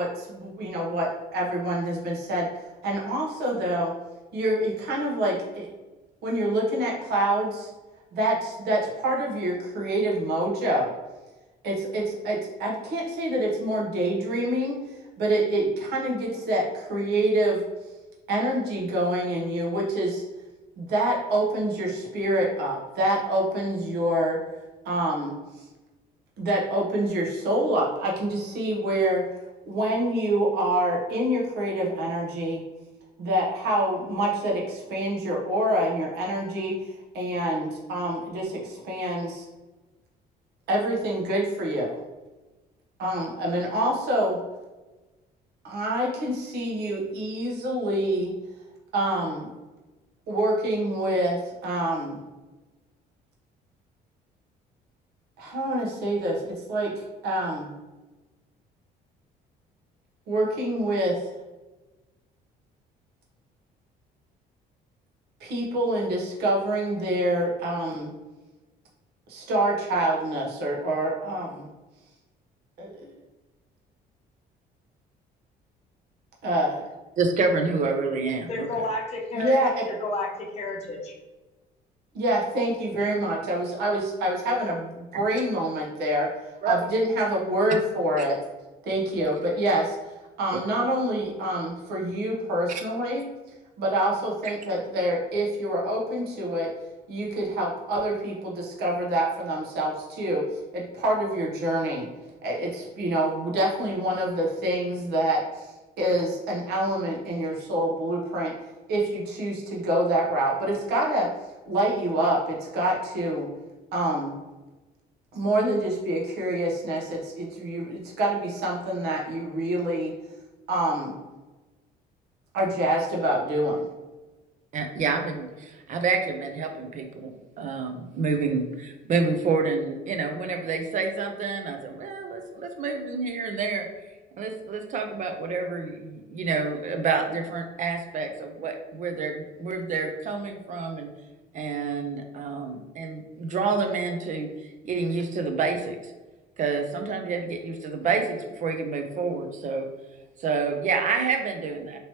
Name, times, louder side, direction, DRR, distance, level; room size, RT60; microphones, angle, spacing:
voice 1, 0.0-2.5 2.8-3.9 4.3-5.7 6.2-7.7 8.1-10.9 11.6-14.8 15.2-17.6 18.3-20.2 20.8-24.4 24.8-25.3 26.4-29.2 29.7-32.6 33.2-36.8 37.1-39.4 40.7-42.0 43.0-44.4 45.6-48.3 48.9-49.5 50.3-52.2 55.4-56.9 57.2-57.7 60.3-61.2 65.4-68.1 69.3-71.7 72.8-73.1 76.4-76.9 79.3-79.8 82.1-86.3 86.7-88.4 88.8-90.0 90.4-93.2 93.8-96.7 97.1-100.4 100.7-102.1 102.4-105.7 106.0-108.5 108.9-111.3 111.7-113.5 113.9-114.3 115.3-120.1 120.7-121.1 122.5-123.9, right 1 dB, 75° right, -2 dB, 1.1 m, -26 dB
voice 2, 77.2-78.8 86.6-86.8 89.2-89.3 92.7-92.8 124.7-133.8 134.4-141.1 141.5-146.1 146.6-149.9 150.4-152.0, right 4 dB, 50° right, 5 dB, 0.6 m, -28 dB
voice 3, 78.5-79.6 79.9-81.2, left 2 dB, 40° left, 1 dB, 0.7 m, -31 dB
3.0 x 3.0 x 2.9 m, 1.1 s
cardioid pair, 110°, 17 cm